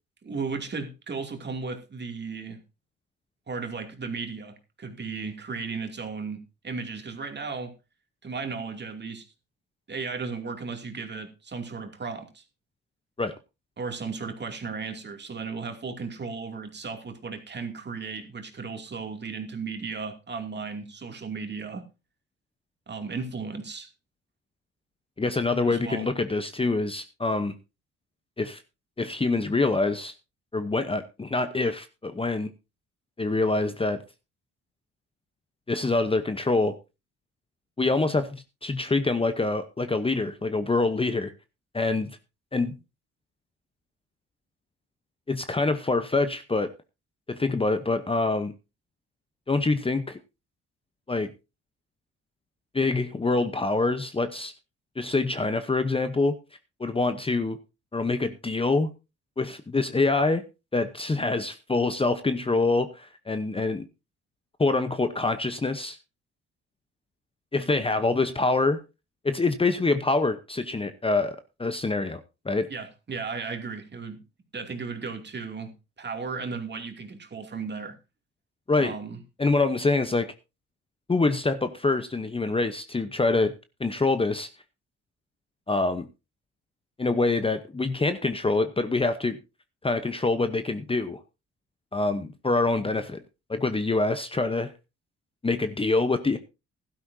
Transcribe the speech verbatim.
which could, could also come with the part of like the media could be creating its own images. Because right now, to my knowledge at least, A I doesn't work unless you give it some sort of prompt. Right. Or some sort of question or answer. So then it will have full control over itself with what it can create, which could also lead into media, online, social media, um, influence. I guess another way we could look at this too is um, if if humans realize, or when, uh, not if, but when they realize that this is out of their control, we almost have to treat them like a like a leader, like a world leader, and and it's kind of far-fetched, but to think about it. But um, don't you think, like, big world powers, let's just say China, for example, would want to or make a deal with this A I that has full self-control and and quote-unquote consciousness? If they have all this power, it's it's basically a power situation, uh, a scenario, right? Yeah, yeah, I, I agree. It would. I think it would go to power and then what you can control from there. Right. Um, and what I'm saying is, like, who would step up first in the human race to try to control this um, in a way that we can't control it, but we have to kind of control what they can do um, for our own benefit. Like with the U S try to make a deal with the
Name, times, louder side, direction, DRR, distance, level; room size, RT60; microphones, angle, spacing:
voice 1, 0.2-2.6 3.5-7.7 8.2-9.3 9.9-12.4 13.8-21.8 22.9-23.9 25.7-26.1 72.7-74.2 74.5-78.0 78.8-79.2, right 4 dB, 35° right, 4 dB, 2.6 m, -35 dB
voice 2, 25.2-27.5 28.4-28.6 29.0-30.1 30.5-32.5 33.2-34.0 35.7-36.7 37.8-41.3 41.7-42.2 42.5-42.8 45.3-46.7 47.3-48.5 49.5-50.2 51.1-51.3 52.7-54.5 55.0-56.3 56.8-57.6 57.9-58.9 59.4-60.4 60.7-63.8 64.6-66.0 67.5-68.8 69.2-72.7 78.7-78.9 79.4-80.3 81.1-83.5 83.8-84.5 85.7-86.0 87.0-89.4 89.8-91.2 91.9-93.2 93.5-94.7 95.4-96.4, left 3 dB, 20° left, 9 dB, 0.9 m, -25 dB
16.0 x 12.0 x 2.7 m, 0.27 s
cardioid pair, 90°, 30 cm